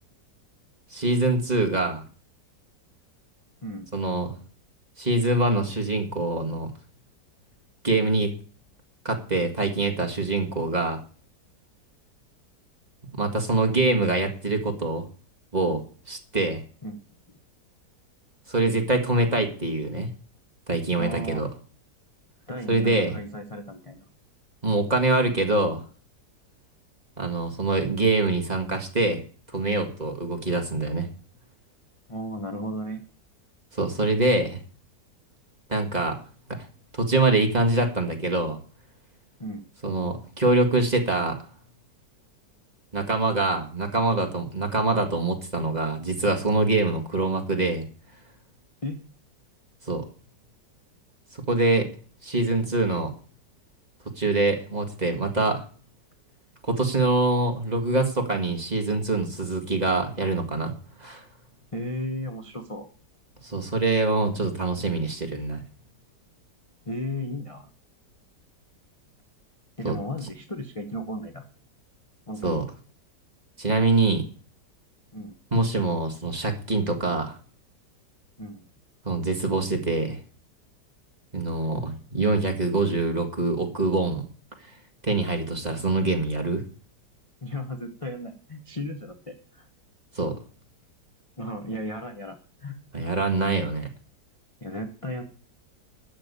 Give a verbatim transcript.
シーズンツーが、うん。その、シーズンワンの主人公のゲームに勝って大金得た主人公が、またそのゲームがやってることを知って、うん。それ絶対止めたいっていうね、大金を得たけああ、ど、第それ二弾が開で、催されたみたいな。もうお金はあるけど、あの、そのゲームに参加して止めようと動き出すんだよね。ああ、なるほどね。そう、それで、なんか、途中までいい感じだったんだけど、うん。その、協力してた仲間が、仲間だと、仲間だと思ってたのが、実はそのゲームの黒幕で、えそう、そこでシーズンツーの途中で思ってて、また今年のろくがつとかにシーズンツーの続きがやるのかな。ええー、面白そそう、それをちょっと楽しみにしてるんだ。う。ええー、いいな。え、でそう、もマジでち、一人しか生き残んないな。本当に。そう。ちなみに、うん。もしもその借金とか、うん。その絶望してて、あの、よんひゃくごじゅうろくおくウォン手に入るとしたらそのゲームやる？いや、絶対やんない。死ぬんじゃだって。そうん、いや、やらん、やらん。う。やらんないよね。いや、絶対やん。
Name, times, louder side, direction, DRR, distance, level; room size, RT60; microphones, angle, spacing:
voice 1, 0.9-2.0 3.9-4.3 5.0-6.7 7.8-8.3 9.0-11.0 13.1-15.1 15.5-16.6 18.5-20.1 20.7-21.5 22.7-23.2 24.6-25.8 27.2-29.2 29.5-31.1 33.7-34.6 35.7-36.2 36.5-36.7 36.9-38.6 39.8-41.4 42.9-47.9 49.9-50.0 51.5-51.9 52.2-53.1 54.2-55.6 56.6-60.7 61.0-61.2 63.4-65.6 69.8-70.0 72.4-72.6 73.6-74.2 75.5-77.4 79.0-80.2 81.3-84.2 85.0-86.6 90.2-90.3 92.9-93.9, right 2 dB, 25° right, 3 dB, 1.9 m, -24 dB
voice 2, 21.0-21.4 22.5-24.1 32.1-33.0 39.4-39.7 48.8-49.0 61.7-62.9 66.9-67.7 69.8-71.4 72.3-72.6 75.1-75.3 78.4-78.6 87.4-89.7 91.4-92.8 94.6-95.2, left 1 dB, 25° left, 3 dB, 1.0 m, -35 dB
13.0 x 6.0 x 8.4 m, 0.42 s
omnidirectional pair, 1.9 m